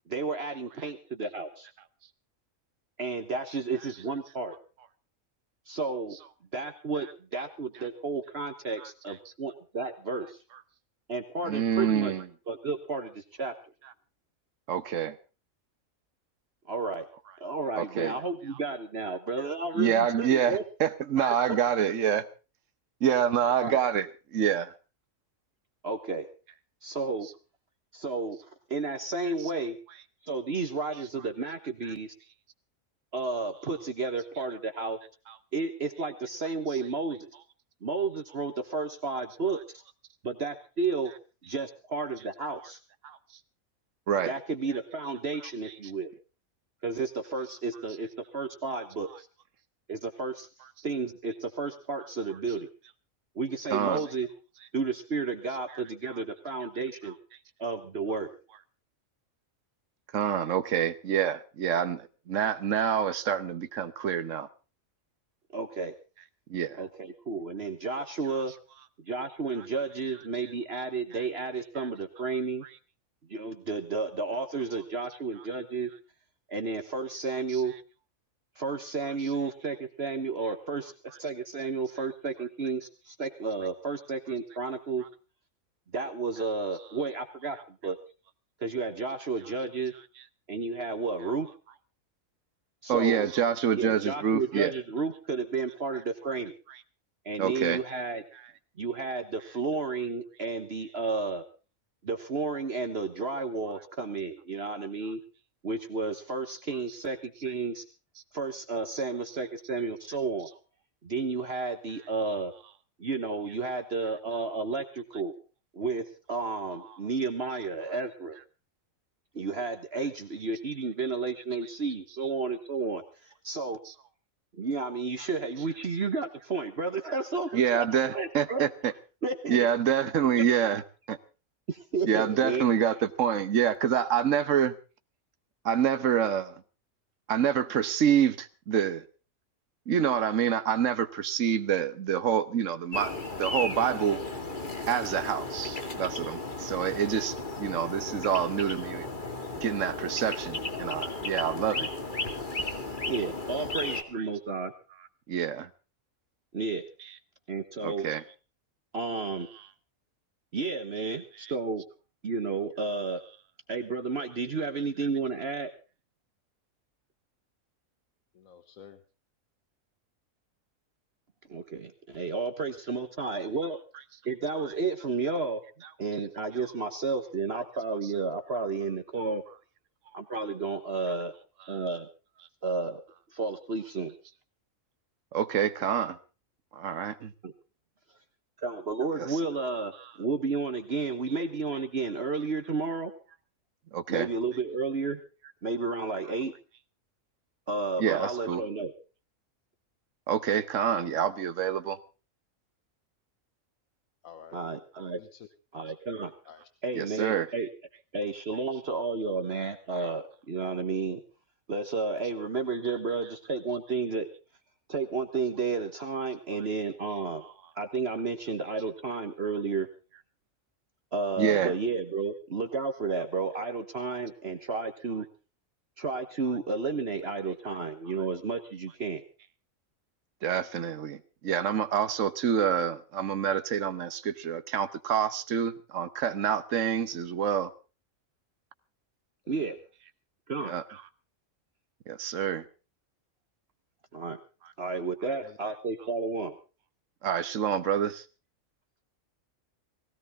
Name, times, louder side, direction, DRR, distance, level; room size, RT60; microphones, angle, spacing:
voice 1, 0.1-1.7 3.0-4.5 5.7-6.2 6.5-10.4 11.1-12.1 12.5-13.5 16.7-17.0 17.4-20.6 21.2-21.6 23.6-23.8 25.8-26.3 26.8-27.3 27.9-29.8 30.2-32.1 33.1-35.0 35.5-37.3 37.8-39.6 40.2-41.1 41.5-42.8 44.2-46.1 46.8-48.1 48.3-49.3 49.9-50.5 50.8-52.7 53.3-54.3 54.7-57.2 57.6-58.4 65.5-65.9 66.8-68.5 69.1-72.6 73.3-75.9 76.5-77.7 78.6-85.0 85.9-88.0 88.6-89.9 90.5-91.5 92.8-93.3 93.7-96.5 97.2-98.2 98.8-101.4 102.0-105.2 105.6-107.8 108.3-110.5 111.0-112.5 113.0-115.3 115.7-118.4 119.3-123.8 124.5-127.9 128.1-128.6 129.2-129.7 130.4-130.5 131.7-132.6 153.1-154.7 156.5-156.8 157.5-158.1 158.9-159.5 160.5-161.8 162.2-163.2 163.7-165.7 171.5-173.8 174.2-175.6 176.0-179.4 180.1-181.3 181.7-182.1 182.6-183.0 183.3-184.1 187.4-187.5 188.6-189.9 190.2-193.1 194.1-195.2 195.6-196.5 197.7-198.9 204.5-205.2 205.7-206.3 206.8-207.7 208.1-211.2 211.7-214.3 214.9-217.4 217.7-219.9 221.1-225.3 226.0-229.2 239.5-239.8 240.5-240.7 244.1-244.4 244.8-246.5, right 4 dB, 50° right, 8 dB, 1.5 m, -32 dB
voice 2, 11.4-12.3 14.7-15.1 17.7-18.1 19.7-22.2 23.0-24.7 27.2-27.3 29.4-29.5 31.8-31.9 35.3-35.4 36.7-36.8 41.1-41.2 41.5-41.6 42.2-42.3 43.0-43.2 44.1-44.3 45.4-45.7 47.9-48.0 53.6-54.1 55.7-56.2 57.0-57.1 60.1-64.5 66.5-66.8 68.5-68.6 70.3-70.5 71.1-71.2 71.8-71.9 77.5-77.6 79.2-79.3 92.9-94.7 97.4-97.8 106.9-107.0 108.9-109.4 122.1-122.2 123.8-123.9 125.6-125.7 127.5-128.9 129.5-131.2 132.0-134.7 135.6-136.6 137.3-139.0 139.9-143.1 143.4-144.2 144.9-149.1 149.6-151.9 155.3-155.7 157.8-158.2 161.0-161.1 161.4-161.5 174.5-174.7 176.1-176.3 178.0-178.1 181.7-181.8 185.3-186.2 186.8-187.3 189.1-189.4 193.9-194.3 198.0-198.6 200.3-202.0 206.9-207.5 221.4-221.7 230.4-237.7 240.6-241.0 242.1-242.6 247.2-248.2, right 9 dB, 65° right, 12 dB, 1.4 m, -27 dB
sound 1, 142.9-154.0, left 2 dB, 35° left, 2.3 m, -35 dB
voice 3, 168.3-169.0 201.0-201.2 204.2-204.6 205.2-205.5 206.5-206.7 239.4-239.7 245.4-245.6, left 8 dB, 80° left, 11 dB, 1.4 m, -50 dB
19.5 x 17.0 x 3.5 m, 0.33 s
omnidirectional pair, 1.4 m